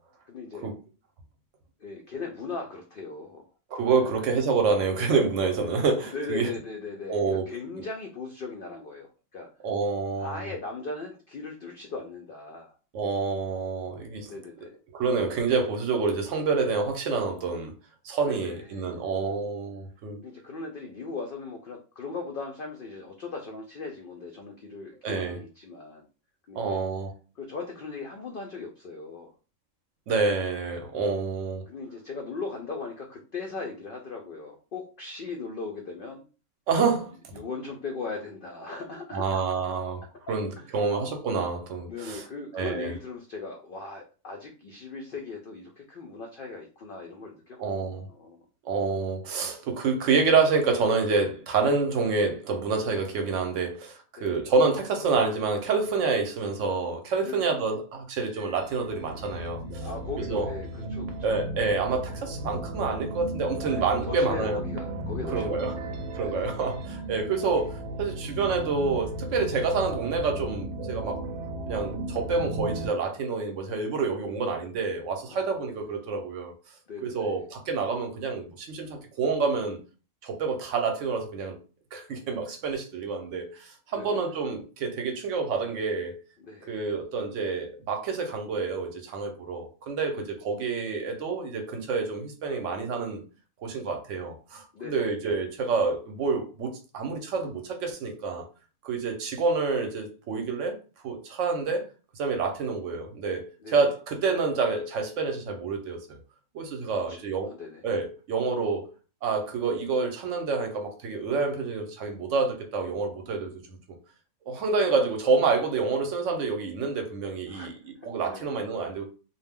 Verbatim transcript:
근데 이제 그 예 걔네 문화가 그렇대요. 그걸 그렇게 해석을 하네요, 걔네 문화에서는. 그게 네네네네네네. 그러니까 어 그 굉장히 보수적인 나라인 거예요. 그러니까 아예 어. "남자는 귀를 뚫지도 않는다." 어 이게 있 네네네. 그러네요. 굉장히 보수적으로 이제 성별에 대한 확실한 어떤 선이 네네. 있는 어 그 이제 그런 애들이 미국 와서는 뭐 그냥 '그런가 보다.' 하면서 살면서 이제 어쩌다 저랑 친해진 건데 저는 귀를 귀가 많이 예. 있지만. 근데 이제 어. 그리고 저한테 그런 얘기 한 번도 한 적이 없어요. 네. 어. 근데 인제 제가 놀러 간다고 하니까 그때서야 얘기를 하더라고요. "혹시 놀러 오게 되면 요 요건 좀 빼고 와야 된다." 아 그런 경험을 하셨구나 또. 네네. 그 그런 얘기를 예. 들으면서 제가 '와 아직 이십일 세기에도 이렇게 큰 문화 차이가 있구나.' 이런 걸 어. 느꼈거든요. 어 또 그 그 얘기를 하시니까 저는 이제 다른 종류의 또 문화 차이가 기억이 나는데 그 네. 저는 텍사스는 아니지만 캘리포니아에 있으면서 네네. 캘리포니아도 확실히 좀 라티노들이 많잖아요. 아 거기도 그래서 예 그렇죠, 그렇죠. 예 예 아마 텍사스만큼은 아닐 것 같은데 아무튼 예 많 더 꽤 심해요 많아요. 거기가. 거기가 더 그런가요? 심합니다. 네. 그런가요? 예 그래서 사실 주변에도 특별히 제가 사는 동네가 좀 제가 막 그냥 저 빼고는 거의 진짜 라티노인 뭐 제가 일부러 여기 온 건 아닌데 와서 살다 보니까 그렇더라고요. 그래서 네네네. 밖에 나가면 그냥 뭐 심심찮게 공원 가면 저 빼고 다 라티노라서 그냥 그게 막 스패니시 들리고 하는데 한 번은 네네. 좀 이렇게 되게 충격을 받은 게 네. 그 어떤 이제 마켓을 간 거예요, 이제 장을 보러. 근데 그 이제 거기에도 이제 근처에 좀 히스패닉 많이 사는 곳인 것 같아요. 근데 네네. 이제 제가 뭘 못 아무리 찾아도 못 찾겠으니까 그 이제 직원을 이제 보이길래 보 찾았는데 그 사람이 라티노인 거예요. 근데 네네. 제가 그때는 잘 잘 스패니시 잘 모를 때였어요. 그래서 제가 그렇죠. 이제 아 영 네네. 예 영어로 "아 그거 이걸 찾는데." 하니까 막 되게 의아한 표정이어서 자기는 못 알아듣겠다고 영어를 못 알아들어서 좀 좀 어 황당해 가지고 저 말고도 영어를 쓰는 사람들이 여기 있는데 분명히 이 이 꼭 라티노만 있는 건 아닌데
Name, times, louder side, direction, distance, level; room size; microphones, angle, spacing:
voice 1, 0.3-0.7 1.8-3.5 6.1-9.5 10.2-12.8 14.3-14.8 18.3-19.0 20.2-26.1 26.5-26.8 27.4-29.3 31.7-36.3 37.3-39.4 40.3-40.7 41.9-48.4 54.2-54.4 57.2-57.7 59.8-61.4 63.6-65.9 66.2-66.5 75.3-75.6 76.9-77.3 83.9-84.3 86.4-86.8 94.7-95.1 103.6-103.9 106.9-107.2 107.6-107.8 117.5-118.6, left 4 dB, 80° left, 0.4 m, -38 dB
voice 2, 3.7-6.5 7.1-7.4 9.6-10.5 12.9-14.3 14.9-17.7 18.0-20.2 25.0-25.4 26.6-27.1 30.1-31.6 36.7-37.1 39.1-40.0 40.3-42.2 42.5-42.9 47.6-48.0 48.6-59.9 60.3-60.5 61.2-64.6 65.3-65.7 66.1-71.2 71.7-76.5 77.0-79.8 80.2-81.6 81.9-86.1 86.7-93.2 93.6-98.4 98.8-100.8 101.0-101.9 102.2-103.5 103.7-106.2 106.5-107.5 107.8-108.9 109.2-113.6 113.9-114.0 114.5-119.1, right 4 dB, 70° right, 0.9 m, -28 dB
sound 1, 58.2-72.9, right 1 dB, 85° right, 1.0 m, -35 dB
2.3 x 2.1 x 3.4 m
omnidirectional pair, 1.4 m